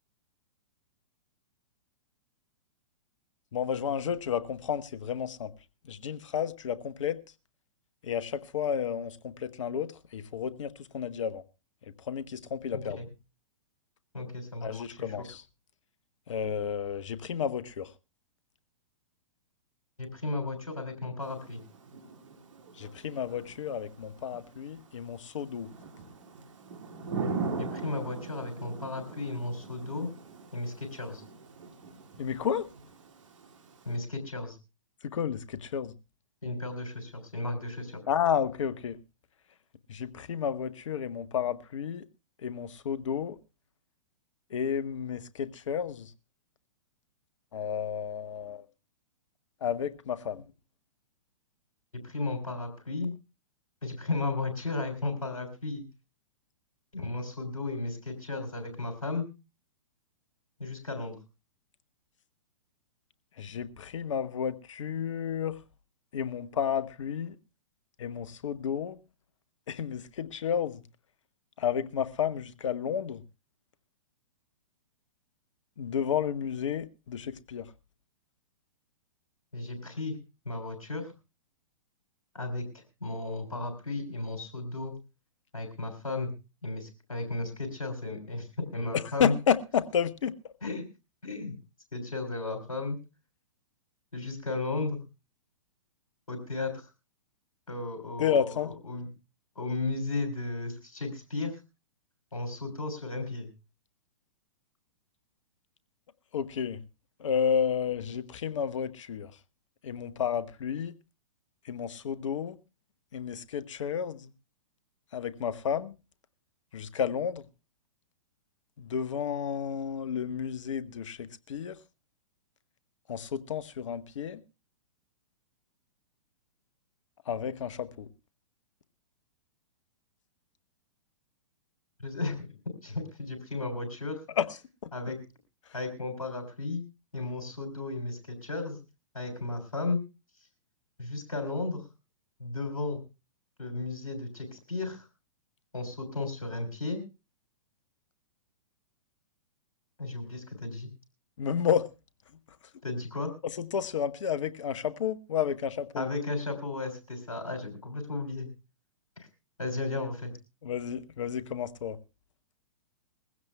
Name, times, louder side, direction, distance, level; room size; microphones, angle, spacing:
voice 1, 3.5-5.5 5.8-7.2 8.0-11.4 12.0-13.0 14.6-15.4 16.3-17.9 22.8-25.7 32.2-32.7 35.0-35.9 38.1-39.0 39.9-42.0 42.4-43.4 44.5-46.1 47.5-48.7 49.6-50.5 63.4-65.6 66.1-67.3 68.0-69.0 69.7-70.8 71.6-73.2 75.8-77.7 88.9-90.3 98.2-98.7 106.3-106.8 107.2-109.3 109.8-110.9 111.6-112.6 113.1-114.3 115.1-115.9 116.7-117.4 118.8-121.8 123.1-124.4 127.3-128.1 134.4-134.5 151.4-151.9 153.6-156.1 160.6-162.0, left 8 dB, 65° left, 0.9 m, -31 dB
voice 2, 14.1-15.3 20.0-21.6 27.6-30.1 30.5-31.2 33.8-34.6 36.4-38.0 52.0-53.1 53.8-55.8 56.9-59.3 60.6-61.1 79.5-80.2 80.4-81.1 82.3-84.9 85.5-86.3 86.6-89.3 90.6-90.8 91.2-91.5 91.9-93.0 94.1-95.0 96.3-96.9 97.7-99.1 99.5-101.5 102.3-103.5 132.0-132.5 132.8-134.2 134.9-135.2 135.7-136.8 137.1-138.8 139.1-140.0 141.0-141.8 142.4-143.0 143.6-145.1 145.7-147.0 150.0-150.9 152.8-153.3 155.9-158.5 159.2-159.3 159.6-160.3, left 3 dB, 85° left, 3.3 m, -34 dB
Thunder / Rain, 21.2-34.0, right 4 dB, 65° right, 2.3 m, -41 dB
20.5 x 16.0 x 2.3 m
figure-of-eight pair, 115°, 17 cm